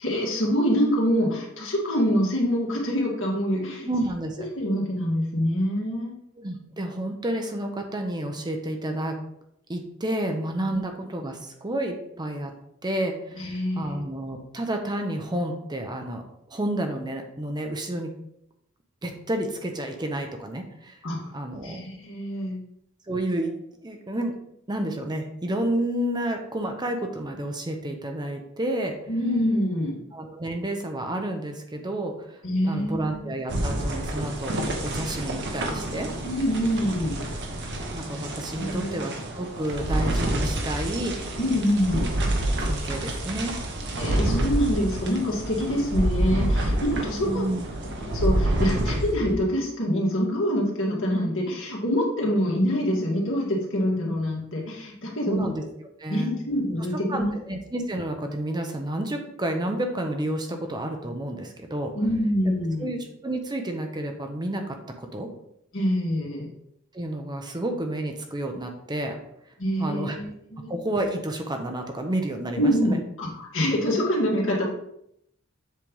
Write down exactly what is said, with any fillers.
へえ、すごいなんかもう、図書館の専門家というか、もう、実そうなんです。際作ってるわけなんですね。うん、で、ほんとにその方に教えていただいて、学んだことがすごいいっぱいあって、へえ。あの、ただ単に本って、あの、本棚のねのね、後ろにべったりつけちゃいけないとかね、あ、あのへえ。そういう、いうんなんでしょうね、いろんな細かいことまで教えていただいて、うーん。あの、年齢差はあるんですけど、へあの、ボランティアやっえ。た後にその後お茶しに行ったりして。うんうん。なんか私にとってはすごく大事にしたいうんうん。関係ですね。へえ、そうなんですか。なんか素敵ですね。なんか図書館うん。そう、やってみないと確かにその川の使い方なんて思ってもいないですよね。どうやってつけるんだろうなんて。だけど、そうなんですよね。ね、常に図書置いてくだ館ってね、人生の中で皆さん何十回何百回も利用したことあると思うんですけど、うやっぱそういーん。う職に就いてなければ見なかったことええ。っていうのがすごく目につくようになって、あの、へあ、ここえ。はいい図書館だなとか見るようになりましたうん。ね。あ、へえ、図書館の見方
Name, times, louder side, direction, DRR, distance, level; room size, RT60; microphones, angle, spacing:
voice 1, 0.0-3.9 4.6-6.1 13.4-14.0 21.0-21.3 21.6-22.6 29.1-30.0 32.4-33.3 36.2-37.2 38.6-39.0 41.4-42.0 44.0-47.5 48.1-55.5 56.1-57.3 61.9-62.9 65.7-66.5 69.6-70.7 72.5-74.6, equal, 65° left, -3 dB, 2.3 m, -25 dB
voice 2, 3.9-4.5 6.4-9.1 9.7-12.5 12.8-16.2 16.5-18.1 19.0-21.0 21.3-21.8 23.1-23.6 23.8-24.3 24.7-28.9 30.1-36.1 37.9-41.4 42.6-43.6 47.2-47.7 55.2-55.6 56.0-56.3 57.1-61.9 62.8-63.0 63.2-65.3 66.9-69.2 69.8-70.2 70.7-73.0, right 1 dB, 20° right, 4 dB, 0.8 m, -30 dB
sound 1, 33.5-49.4, right 1 dB, 55° right, 1.2 m, -28 dB
7.5 x 3.4 x 5.4 m, 0.75 s
head